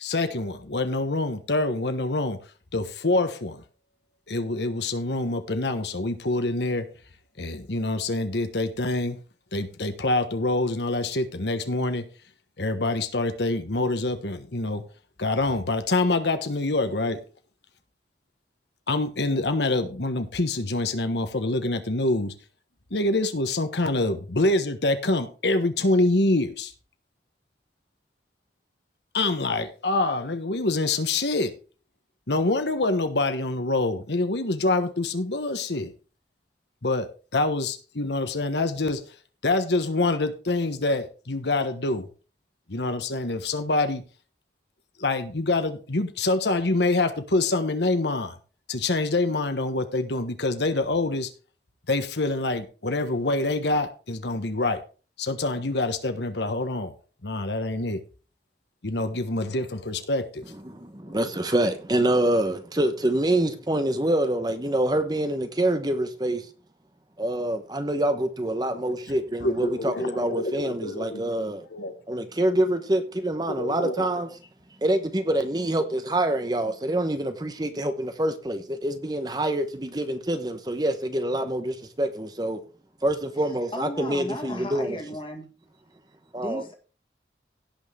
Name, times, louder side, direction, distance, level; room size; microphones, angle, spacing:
voice 1, 0.0-2.4 2.7-3.6 4.3-6.9 7.4-9.2 9.5-12.0 12.6-14.8 15.2-17.2 18.9-22.3 22.9-26.7 29.1-31.5 32.3-35.9 36.8-39.0 39.4-42.1 42.7-44.0 45.0-48.3 48.7-51.3 51.9-54.8 55.2-56.9 57.2-58.0 58.8-60.4 68.9-69.0 69.4-71.3 71.7-71.9 73.6-74.1, left 2 dB, 80° left, 1.4 m, -26 dB
voice 2, 60.6-66.5 67.2-71.6 72.1-74.3 74.8-82.6 83.0-85.0 86.3-86.6, right 1 dB, 25° right, 0.9 m, -26 dB
voice 3, 83.3-85.5 86.4-86.7, left 1 dB, 30° left, 1.9 m, -36 dB
17.0 x 6.2 x 3.5 m
head